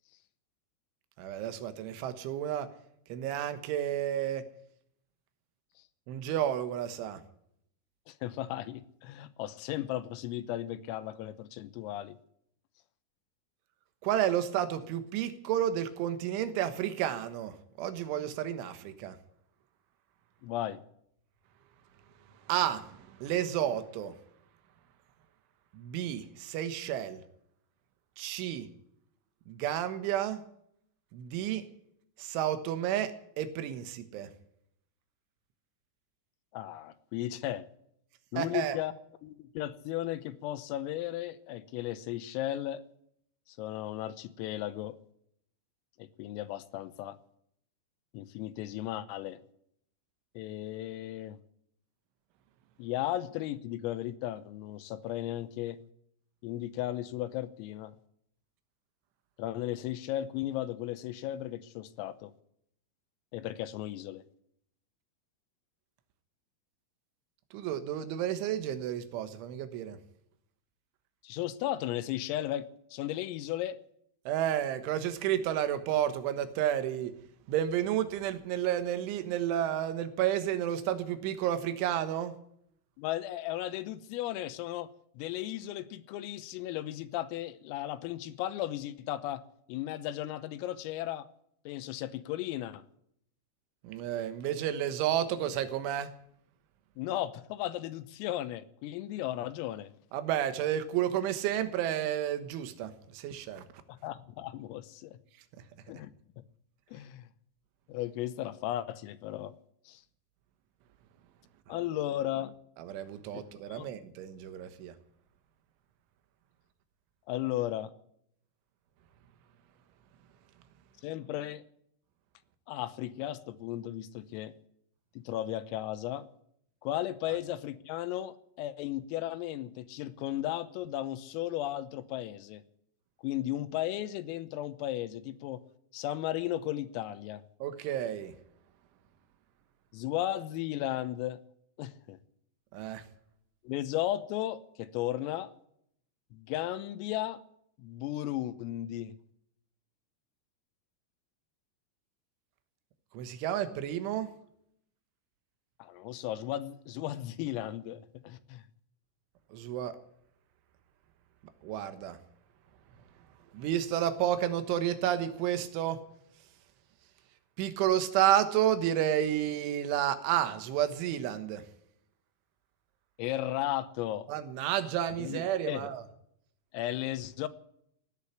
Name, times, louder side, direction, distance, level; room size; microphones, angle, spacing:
voice 1, 1.2-2.7 3.1-4.5 6.1-7.2 14.0-19.2 22.5-24.2 25.7-27.2 28.2-28.7 29.5-30.4 31.1-31.7 32.2-34.3 38.4-38.8 67.5-70.0 74.3-77.1 77.5-82.3 93.8-96.1 100.1-103.7 111.7-111.8 112.8-114.9 127.3-127.4 137.6-138.3 142.7-143.1 153.1-154.4 159.5-160.0 161.6-162.2 163.5-166.0 167.6-171.7 174.3-176.0, right 11 dB, 75° right, 3.5 m, -31 dB
voice 2, 8.1-12.2 20.4-20.8 36.5-37.6 38.3-38.9 39.2-42.8 43.6-45.0 46.0-47.2 48.1-49.4 50.4-51.4 52.8-55.8 56.4-57.9 59.4-62.3 63.3-64.2 71.2-73.8 83.0-84.9 85.2-89.4 89.7-91.3 91.7-92.8 97.0-99.9 103.9-105.2 105.9-106.1 106.9-107.3 107.9-109.5 109.9-110.0 111.7-112.6 113.3-113.4 113.7-113.9 117.3-117.9 121.0-121.6 122.7-124.5 125.2-126.3 126.8-132.6 133.2-135.6 135.9-137.4 139.9-141.4 141.8-142.2 143.7-145.5 146.3-147.4 147.8-149.2 155.8-158.7 173.2-174.3 175.2-175.4 175.7-175.9 176.7-177.5, left 13 dB, 85° left, 3.6 m, -35 dB
17.0 x 10.5 x 8.1 m
omnidirectional pair, 5.9 m